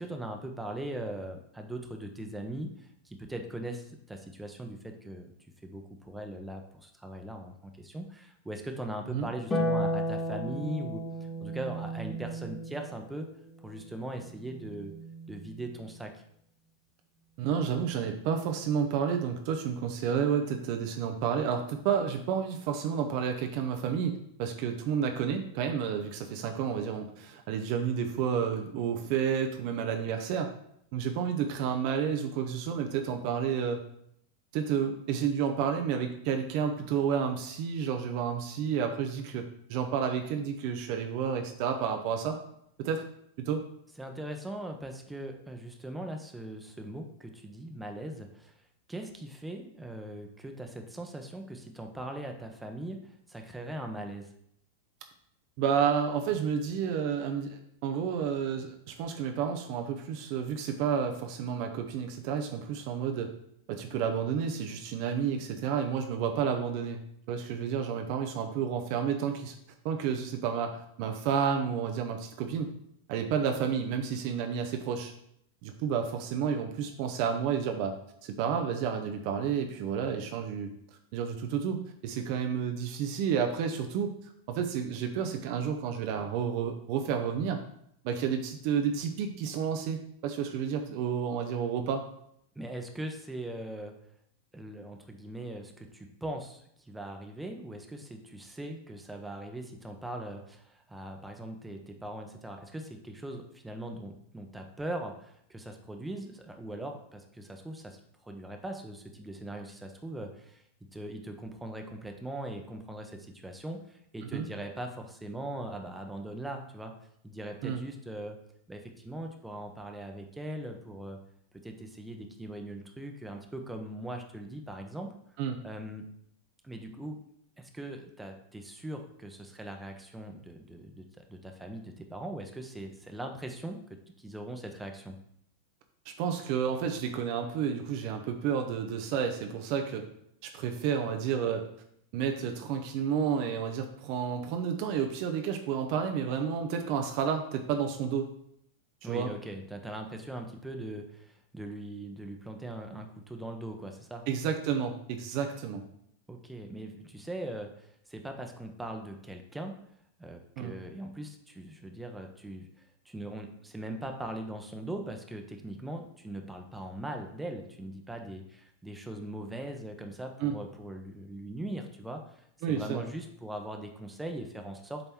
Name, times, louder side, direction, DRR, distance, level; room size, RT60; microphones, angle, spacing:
voice 1, 0.0-5.3 5.6-13.3 13.6-14.9 15.3-16.2 44.0-48.6 48.9-54.3 92.5-93.9 94.5-110.6 110.9-116.9 117.2-118.4 118.7-121.2 121.5-125.1 125.6-126.1 126.6-127.2 127.6-133.8 134.1-135.2 149.0-154.2 156.3-159.8 160.2-162.7 163.0-175.0, right 1 dB, 5° right, 3 dB, 0.8 m, -40 dB
Harp, 9.5-16.0 17.6-18.6, right 1 dB, 20° left, 1.2 m, -35 dB
voice 2, 17.4-30.5 30.9-33.8 34.5-39.4 39.7-42.4 42.8-43.0 43.5-43.6 55.6-63.3 63.7-67.0 67.3-69.5 69.8-72.7 73.1-75.1 75.6-78.0 78.2-80.7 81.1-84.1 84.5-87.6 88.0-92.0 114.3-114.5 117.6-117.8 125.4-125.6 136.2-140.1 140.5-141.7 142.1-148.3 149.1-149.3 154.3-155.8 160.6-160.7 170.4-170.6 172.6-173.0, right 7 dB, 45° right, 5 dB, 0.6 m, -30 dB
7.7 x 3.3 x 4.4 m, 0.70 s
figure-of-eight pair, 90°, 0 cm